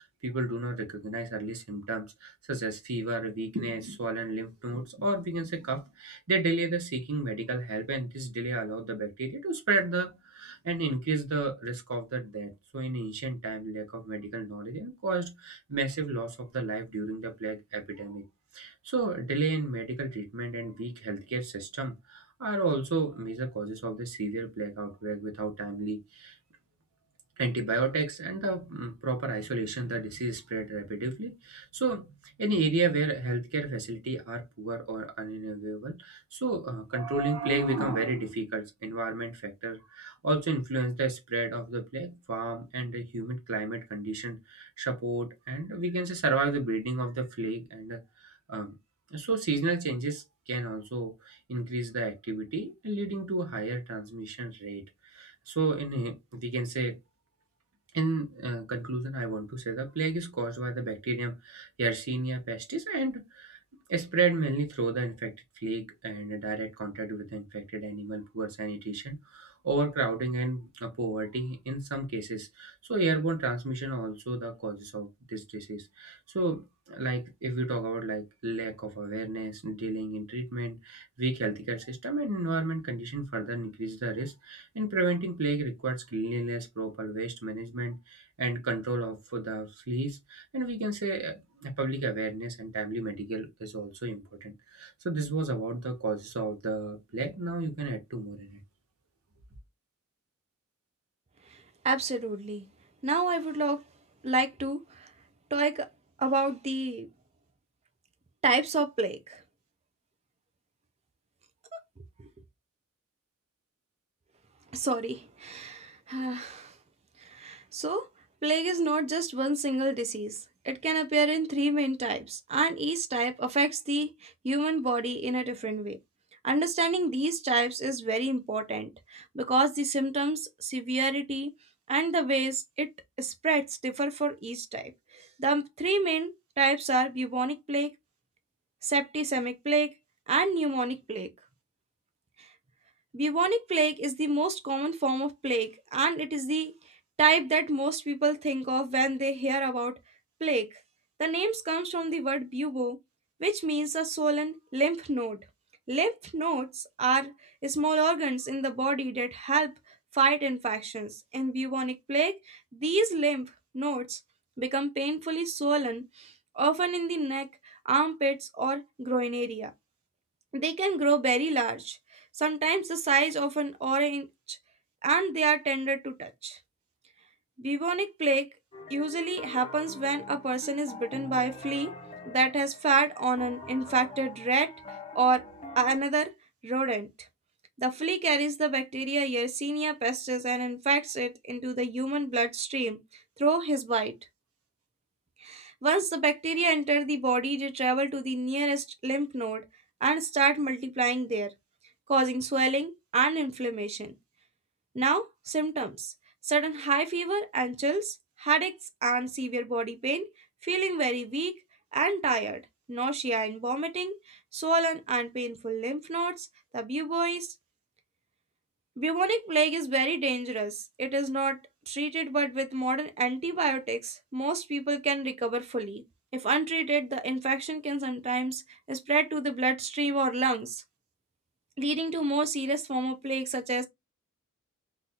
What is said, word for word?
People do not recognize early symptoms such as fever, weakness, swollen lymph nodes, or we can say cough. They delay the seeking medical help, and this delay allows the bacteria to spread the and increase the risk of the death. So, in ancient time, lack of medical knowledge caused massive loss of the life during the plague epidemic. So, delay in medical treatment and weak healthcare system are also major causes of the severe plague outbreak. Without timely antibiotics and the mm, proper isolation, the disease spread rapidly. So any area where healthcare facility are poor or unavailable, so uh, controlling plague become very difficult. Environment factor also influence the spread of the plague. Warm and the humid climate condition support and we can say survive the breeding of the plague. And uh, um, so seasonal changes can also increase the activity, leading to a higher transmission rate. So in a, we can say in uh, conclusion, I want to say the plague is caused by the bacterium Yersinia pestis and spread mainly through the infected flea and direct contact with the infected animal, poor sanitation, overcrowding, and uh, poverty in some cases. So, airborne transmission are also the causes of this disease. So, like if we talk about like lack of awareness, dealing in treatment, weak healthcare system, and environment condition further increase the risk. And preventing plague requires cleanliness, proper waste management, and control of the fleas. And we can say uh, public awareness and timely medical is also important. So this was about the causes of the plague. Now you can add two more in it. Absolutely. Now I would lo- like to talk about the types of plague. Sorry. So, plague is not just one single disease. It can appear in three main types, and each type affects the human body in a different way. Understanding these types is very important because the symptoms, severity, and the ways it spreads differ for each type. The three main types are bubonic plague, septicemic plague, and pneumonic plague. Bubonic plague is the most common form of plague, and it is the type that most people think of when they hear about plague. The name comes from the word bubo, which means a swollen lymph node. Lymph nodes are small organs in the body that help fight infections. In bubonic plague, these lymph nodes become painfully swollen, often in the neck, armpits, or groin area. They can grow very large, sometimes the size of an orange, and they are tender to touch. Bubonic plague usually happens when a person is bitten by a flea that has fed on an infected rat or another rodent. The flea carries the bacteria Yersinia pestis and infects it into the human bloodstream through his bite. Once the bacteria enter the body, they travel to the nearest lymph node and start multiplying there, causing swelling and inflammation. Now, symptoms: sudden high fever and chills, headaches and severe body pain, feeling very weak and tired, nausea and vomiting, swollen and painful lymph nodes, the buboes. Bubonic plague is very dangerous. It is not treated, but with modern antibiotics, most people can recover fully. If untreated, the infection can sometimes spread to the bloodstream or lungs, leading to more serious form of plague such as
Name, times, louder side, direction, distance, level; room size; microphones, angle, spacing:
voice 1, 0.2-18.2 18.5-26.3 27.4-32.1 32.4-48.7 49.1-54.8 55.1-57.0 57.9-63.6 63.9-65.3 65.6-98.6, right 3 dB, 85° right, 0.9 m, -32 dB
voice 2, 101.8-102.6 103.0-103.8 104.2-105.1 105.5-105.9 106.2-107.1 108.4-109.4 114.7-116.7 117.2-118.1 118.4-120.4 120.6-126.0 126.4-131.5 131.9-132.9 133.2-137.9 138.8-139.9 140.3-141.3 143.1-146.7 147.2-149.9 150.4-150.8 151.2-153.0 153.4-155.4 155.9-157.3 157.6-159.7 160.1-164.2 164.6-169.7 170.5-174.6 175.0-176.6 177.6-178.5 178.9-181.9 182.3-184.7 185.1-185.4 185.8-186.3 186.6-187.1 187.8-193.0 193.4-194.1 195.4-199.6 200.0-201.5 202.1-204.1 204.9-206.1 206.4-208.8 209.0-210.3 210.6-211.5 211.9-212.6 212.9-216.5 216.7-217.5 219.0-221.6 221.9-226.0 226.3-228.6 228.9-230.8 231.8-233.9, right 3 dB, 30° right, 0.4 m, -28 dB
sound 1, 178.7-186.0, left 2 dB, 25° left, 0.6 m, -44 dB
3.9 x 2.3 x 2.7 m
head